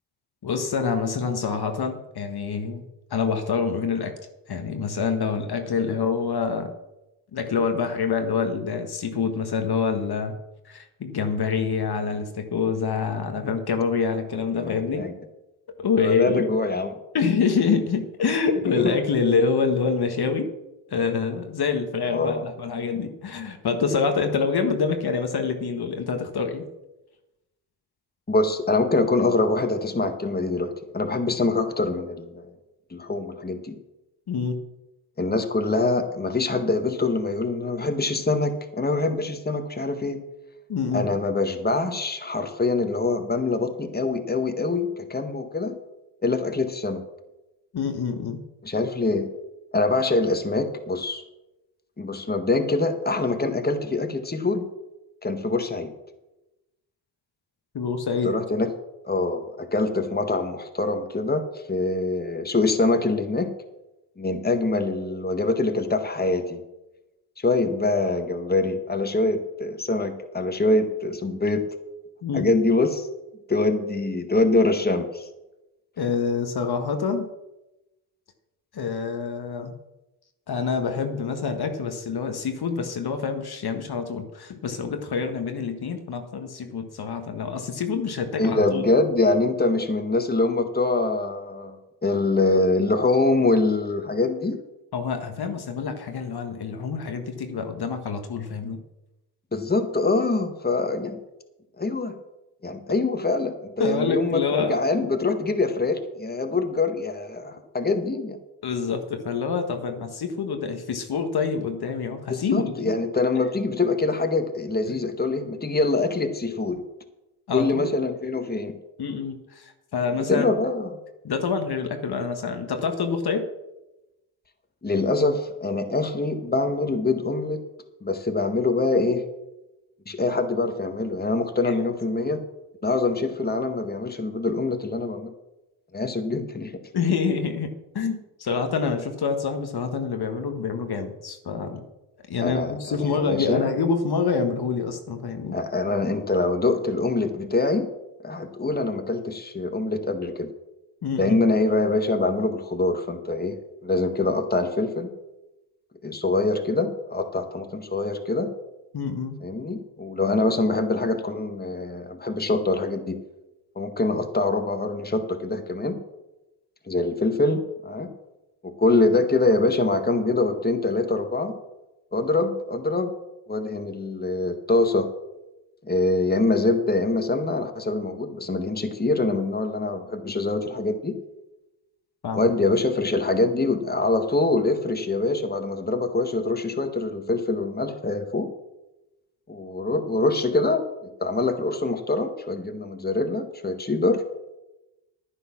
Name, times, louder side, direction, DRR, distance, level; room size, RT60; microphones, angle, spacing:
voice 1, 0.4-4.1 4.5-6.7 7.3-10.3 10.6-15.0 15.8-16.5 17.1-20.5 20.9-26.7 34.3-34.6 40.7-41.1 47.7-48.4 57.7-58.3 72.2-72.5 76.0-77.3 78.7-79.7 80.5-88.9 94.9-98.8 103.8-104.8 108.6-113.0 117.5-117.9 119.0-120.5 121.2-123.5 131.6-131.9 136.9-141.8 142.3-145.6 151.0-151.4 158.9-159.4 182.2-182.7, left 5 dB, 50° left, 6 dB, 1.6 m, -26 dB
voice 2, 14.6-15.1 16.0-16.9 18.8-18.9 22.1-22.4 28.3-32.5 32.9-33.8 35.2-40.2 40.9-45.8 46.2-47.0 48.6-49.3 49.7-51.2 52.0-54.6 55.2-55.9 58.2-58.7 59.1-63.5 64.2-66.6 67.4-71.6 72.3-73.1 73.5-75.3 88.4-94.6 99.5-101.2 101.8-102.1 102.6-108.4 112.3-116.9 117.5-118.8 120.3-120.9 124.8-127.6 128.0-129.3 130.1-132.4 132.8-135.3 135.9-136.7 142.4-143.6 145.5-147.9 148.2-150.5 151.2-153.6 153.8-155.1 156.0-158.5 159.4-163.2 163.8-166.0 166.9-168.1 168.6-171.6 172.1-173.2 173.5-175.1 175.8-181.1 182.3-188.5 189.5-190.8 191.2-194.2, left 3 dB, 20° left, 7 dB, 1.7 m, -24 dB
10.0 x 9.9 x 6.0 m, 0.98 s
hypercardioid pair, 50°, 48 cm